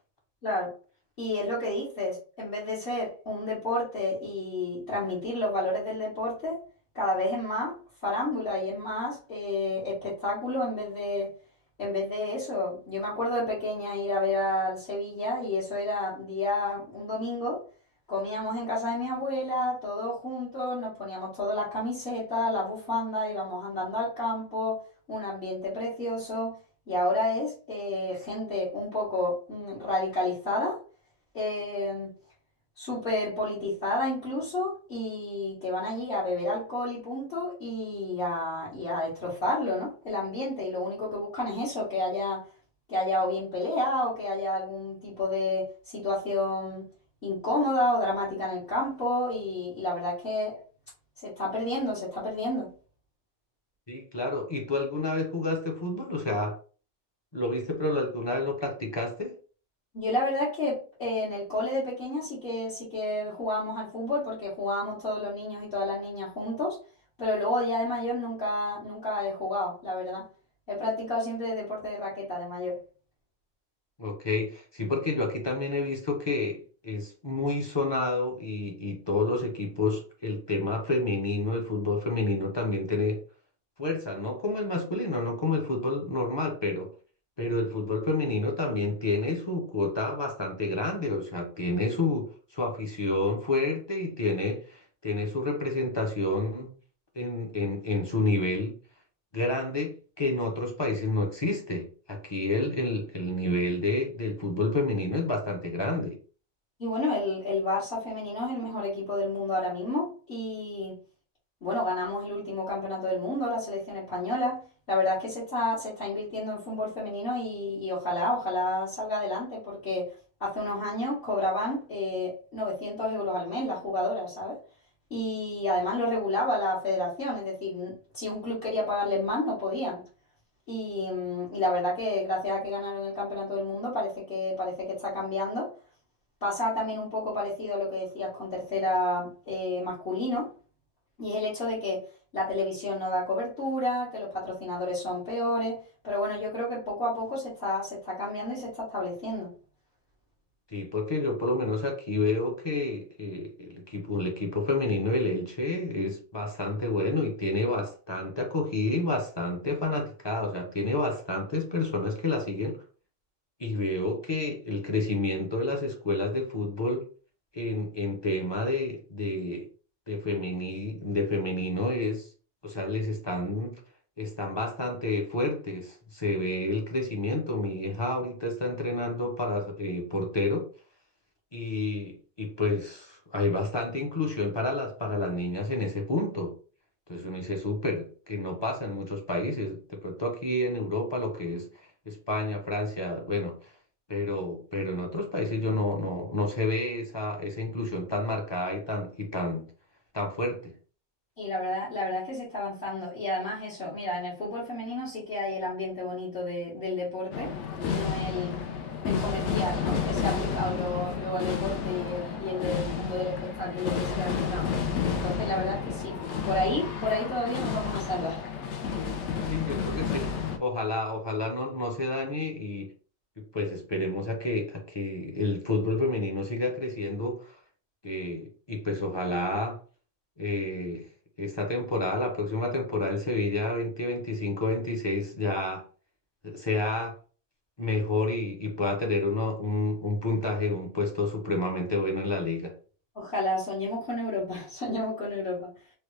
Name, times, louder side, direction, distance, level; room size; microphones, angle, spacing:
voice 1, 1.2-6.6 6.9-7.8 8.0-11.3 11.8-17.6 18.1-24.8 25.1-26.5 26.9-30.8 31.3-32.1 32.8-42.4 42.9-45.7 45.9-46.9 47.2-50.6 51.2-52.7 59.9-66.8 67.2-70.2 70.7-72.8 106.8-110.9 111.6-120.0 120.4-124.6 125.1-130.0 130.7-135.7 136.4-140.5 141.2-142.0 142.3-149.5 201.4-207.5 207.8-208.6 209.0-214.7 215.1-216.2 216.5-218.4 243.2-245.7, left 2 dB, 65° left, 1.4 m, -30 dB
voice 2, 53.9-56.6 57.3-59.3 74.0-83.2 83.8-86.9 87.4-96.7 97.2-98.8 99.3-106.2 150.7-162.8 163.6-167.0 167.5-169.7 170.1-172.3 172.6-173.8 174.2-180.7 181.5-186.5 187.1-193.5 194.1-199.7 200.1-200.7 219.5-220.3 220.6-222.9 223.4-227.5 228.0-229.8 230.4-231.1 231.4-235.8 236.4-237.2 237.8-242.7, left 2 dB, 30° left, 0.5 m, -29 dB
sound 1, 207.3-220.6, left 6 dB, 80° left, 0.9 m, -31 dB
3.2 x 2.3 x 3.0 m
omnidirectional pair, 1.2 m